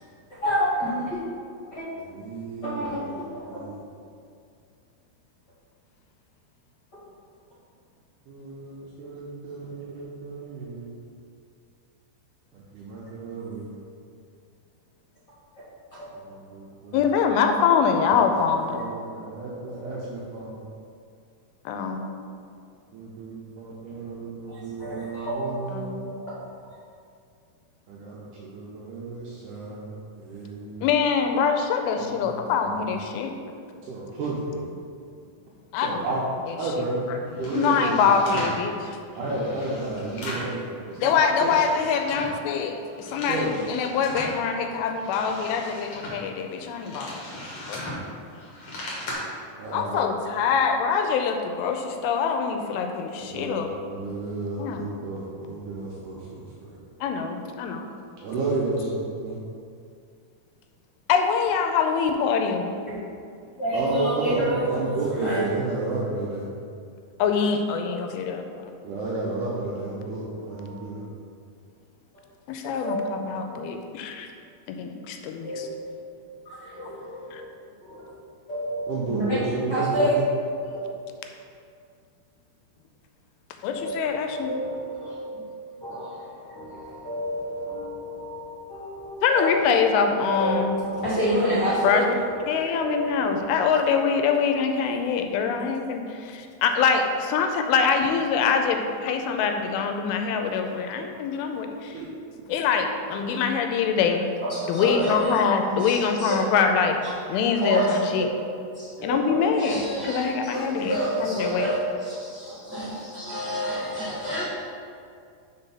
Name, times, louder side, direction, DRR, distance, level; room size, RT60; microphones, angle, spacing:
voice 1, 0.4-0.9 1.7-1.8 2.6-3.0 3.3-3.6 15.9-16.1 18.0-18.1 18.7-18.8 24.5-25.5 26.0-26.2 62.9-63.0 63.6-65.4 70.5-70.7 72.8-73.0 75.4-75.8 76.4-77.4 77.8-78.1 78.5-78.8 79.1-79.4 79.7-80.3 80.6-80.9 83.7-84.0 84.3-85.2 85.8-89.6 90.2-93.7 104.4-106.4 107.5-108.3 108.7-114.4, equal, 45° left, -10 dB, 1.4 m, -29 dB
voice 2, 2.0-3.8 8.3-10.9 12.5-13.7 16.2-17.1 18.7-20.6 22.9-26.0 27.9-30.8 32.0-32.8 33.8-34.6 35.8-36.2 36.6-37.1 37.4-38.0 39.1-41.1 41.4-41.5 43.3-43.5 49.6-50.0 53.2-56.8 58.2-59.4 63.7-66.5 68.8-71.1 78.9-80.2 101.9-102.1, right 3 dB, 80° right, -5 dB, 1.9 m, -32 dB
voice 3, 16.9-18.8 21.7-22.1 25.7-26.1 30.8-33.3 35.7-36.1 36.5-36.6 37.1-37.2 37.5-39.0 41.0-47.2 47.7-47.8 49.7-53.7 54.6-54.9 57.0-57.9 61.1-62.7 67.2-68.7 72.5-74.3 74.7-75.7 77.3-77.4 83.6-84.5 89.2-90.8 91.8-92.1 92.5-102.0 102.5-104.3 104.7-107.0 107.3-108.3 109.0-111.7, left 6 dB, 85° left, 5 dB, 2.5 m, -24 dB
sound 1, 37.2-38.6 39.1-40.6 40.9-42.4 42.8-44.4 44.8-49.1, left 1 dB, 60° left, 1.4 m, -38 dB
5.2 x 4.4 x 5.6 m, 2.3 s
omnidirectional pair, 4.4 m